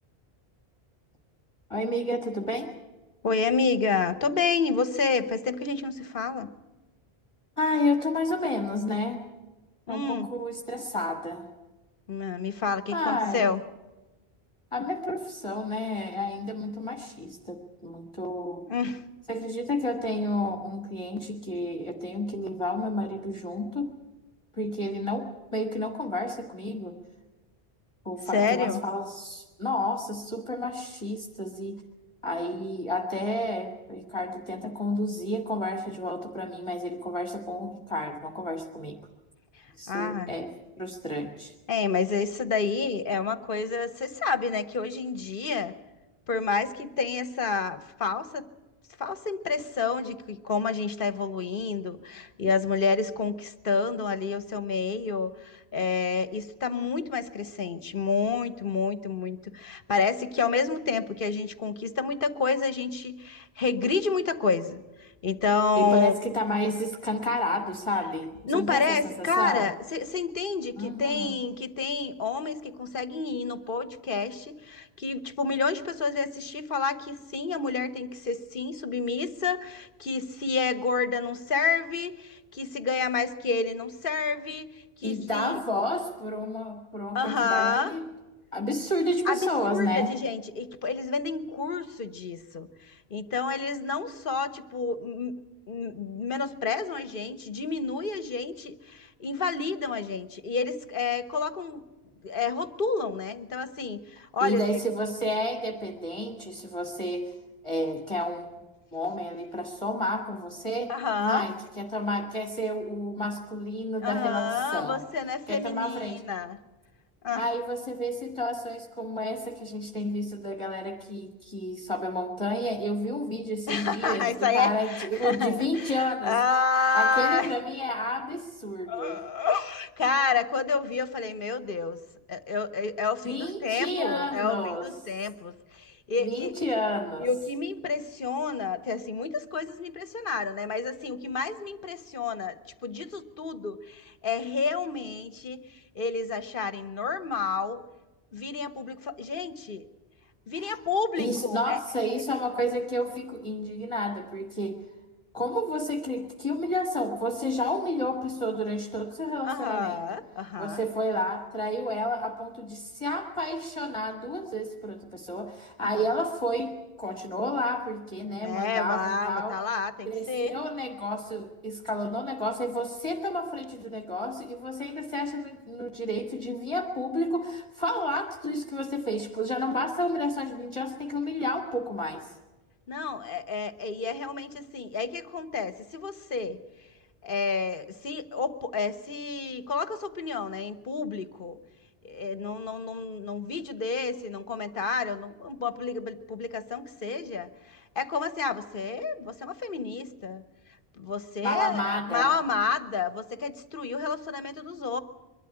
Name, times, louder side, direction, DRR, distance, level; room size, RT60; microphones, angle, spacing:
voice 1, 1.7-2.7 7.6-9.2 9.9-11.5 12.9-13.5 14.7-18.7 19.3-23.9 24.6-27.0 28.1-31.8 32.2-39.0 39.7-40.5 40.8-41.5 65.8-69.0 69.4-69.6 70.8-71.4 85.0-88.1 88.5-90.1 104.4-107.3 107.6-108.6 108.9-110.9 111.2-115.0 115.5-116.2 117.3-126.4 126.9-129.2 133.2-134.9 136.2-137.3 150.6-150.8 151.2-154.8 155.3-160.0 160.6-169.6 170.1-182.4 201.4-202.3, left 1 dB, 30° left, 3 dB, 1.9 m, -31 dB
voice 2, 3.2-6.5 9.9-10.3 12.1-13.6 18.7-19.0 28.3-28.8 39.5-40.3 41.7-45.7 46.3-48.4 49.0-66.1 68.4-85.6 87.1-87.9 89.2-95.4 95.7-101.8 102.2-104.7 110.9-111.4 114.0-116.6 117.2-117.5 123.7-127.5 128.9-132.0 132.3-136.6 137.2-147.8 148.3-149.9 150.5-151.8 159.4-160.8 165.8-166.0 168.4-170.5 182.9-186.6 187.2-191.6 192.0-200.4 201.0-205.0, left 5 dB, 60° left, 13 dB, 1.1 m, -29 dB
23.0 x 12.5 x 9.8 m, 1.1 s
omnidirectional pair, 1.1 m